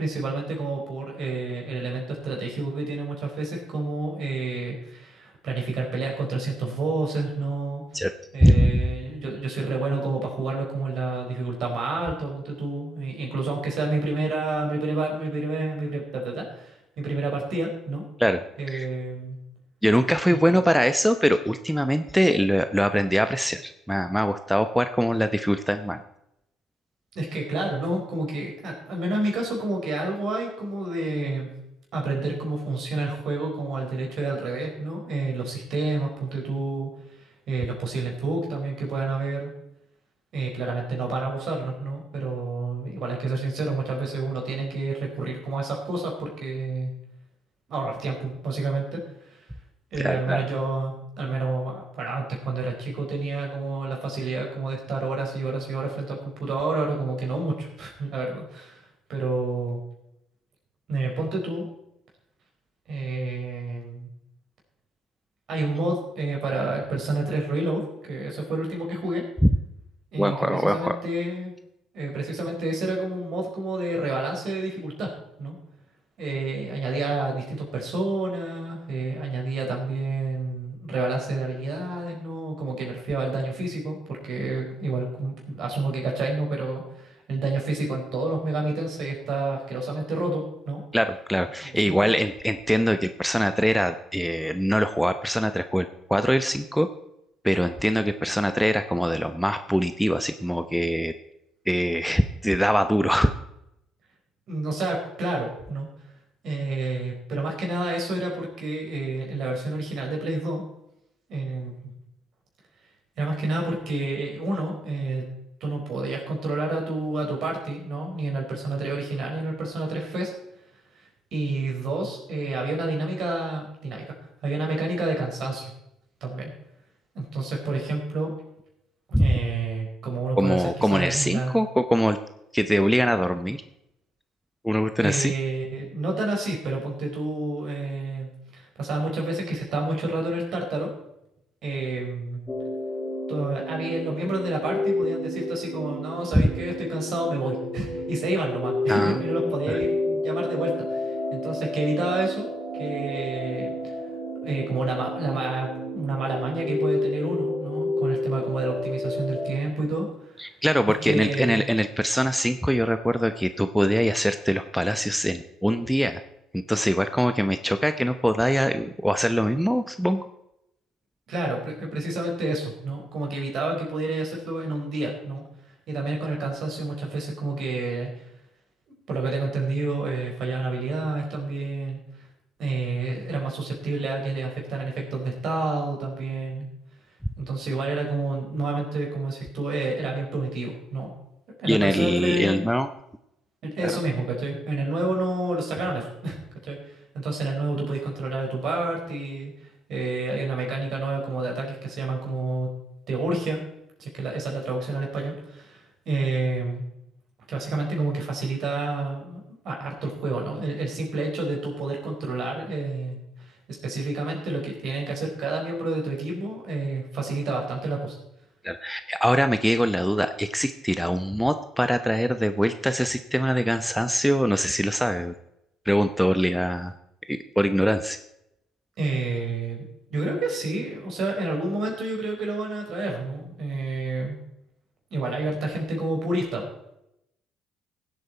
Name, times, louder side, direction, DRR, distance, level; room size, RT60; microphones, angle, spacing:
voice 1, 0.0-7.8 8.3-18.0 18.6-19.4 20.3-20.6 27.1-31.5 31.9-39.5 40.3-46.9 47.7-49.0 49.3-49.4 49.9-58.8 59.1-59.8 60.9-61.7 62.9-64.1 65.5-67.8 68.1-69.2 70.1-71.5 71.9-75.1 75.4-75.6 76.2-90.8 91.8-92.1 104.5-105.9 106.4-110.6 111.3-111.7 113.2-115.2 115.6-120.3 121.3-124.0 124.4-125.7 126.2-126.5 127.1-128.3 129.1-131.5 135.0-138.3 138.6-140.9 141.6-142.4 143.3-152.5 152.8-153.9 154.4-160.5 161.0-161.7 171.3-175.4 175.9-178.2 179.1-182.0 182.6-186.7 187.4-191.1 191.6-192.7 193.6-196.4 196.6-196.8 197.1-199.5 199.9-202.7 203.1-203.6 204.0-205.8 206.1-206.8 207.5-218.2 229.0-234.4 235.1-236.7, right 2 dB, 60° right, 0 dB, 4.4 m, -29 dB
voice 2, 8.4-8.9 18.2-18.4 18.7-18.9 19.8-26.0 50.0-50.4 69.4-69.5 70.2-70.9 90.9-96.9 97.4-101.1 101.7-103.3 129.1-129.3 130.4-132.2 132.5-133.6 134.6-135.3 146.3-146.5 148.9-149.2 160.4-166.2 166.5-170.2 191.7-192.9 193.8-193.9 218.6-225.3 225.9-226.9 227.3-228.2, equal, ahead, 9 dB, 0.8 m, -23 dB
sound 1, 142.5-159.5, left 1 dB, 20° left, 2.1 m, -30 dB
16.5 x 8.0 x 4.4 m, 0.83 s
hypercardioid pair, 55°, 0 cm